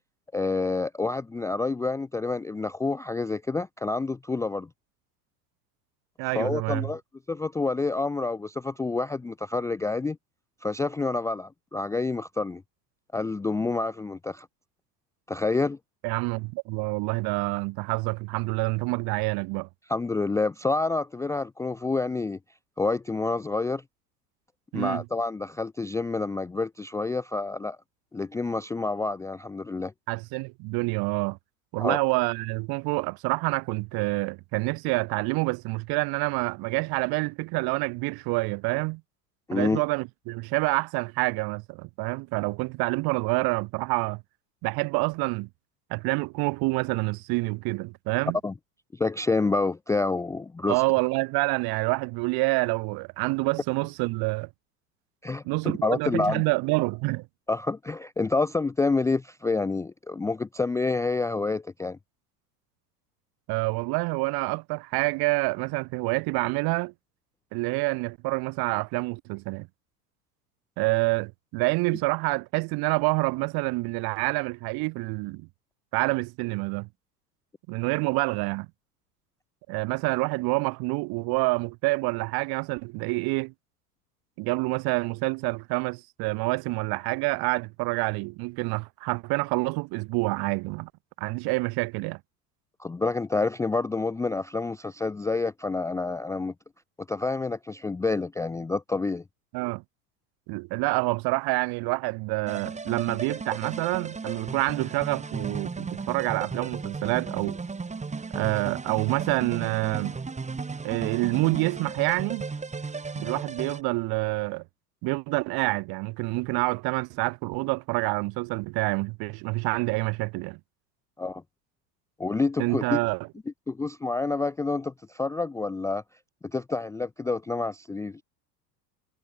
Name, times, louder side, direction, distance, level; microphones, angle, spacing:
voice 1, 0.3-4.7 6.2-7.0 7.3-10.2 10.6-12.6 13.1-14.5 15.3-15.8 19.9-22.4 22.8-23.8 24.7-27.8 28.1-29.9 31.8-32.0 39.5-39.8 48.4-48.5 48.9-50.8 55.2-55.4 55.8-56.4 57.5-62.0 92.8-96.5 97.1-99.2 121.2-121.4 122.2-123.0 123.7-126.0 126.5-128.2, left 3 dB, 5° left, 0.5 m, -28 dB
voice 2, 6.2-6.9 16.0-19.7 24.7-25.0 30.1-31.4 31.7-39.0 39.5-44.2 44.6-45.5 45.9-48.4 50.7-54.5 55.4-57.3 63.5-66.9 67.5-69.7 70.8-75.5 75.9-76.9 77.7-78.7 79.7-83.5 84.4-90.9 91.2-92.2 99.5-99.8 100.5-107.6 108.3-110.2 110.8-112.5 113.2-114.6 115.0-120.6 122.6-123.3, right 26 dB, 50° right, 2.2 m, -27 dB
sound 1, 102.5-113.8, right 4 dB, 15° right, 3.7 m, -35 dB
figure-of-eight pair, 80°, 48 cm